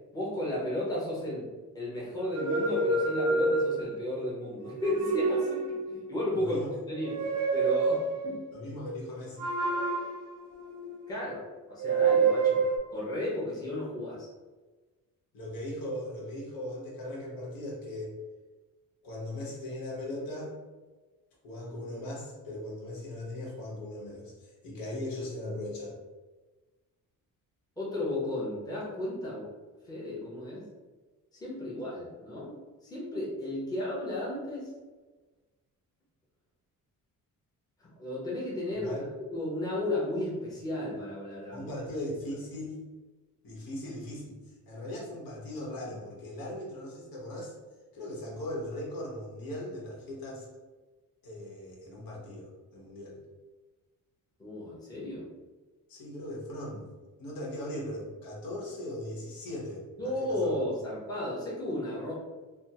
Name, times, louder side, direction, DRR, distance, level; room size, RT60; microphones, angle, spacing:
voice 1, 0.1-6.6 6.9-8.4 11.1-11.4 11.7-14.3 27.8-29.5 29.8-30.6 31.4-34.7 37.8-39.0 39.3-41.7 54.4-55.3 60.0-62.1, left 1 dB, 10° left, -7 dB, 0.7 m, -34 dB
sound 1, 2.3-4.1 4.7-6.0 7.0-8.3 9.4-11.2 11.8-12.8, right 4 dB, 50° right, 0.4 m, -28 dB
voice 2, 6.4-6.8 8.5-9.5 15.3-18.2 19.0-20.5 21.4-26.0 38.8-39.1 41.5-42.8 43.4-44.4 44.7-47.5 47.9-50.4 51.2-53.2 55.9-56.9 57.2-60.5, left 1 dB, 75° left, -3 dB, 1.0 m, -39 dB
3.4 x 2.1 x 2.8 m, 1.3 s
wide cardioid pair, 170°, 34 cm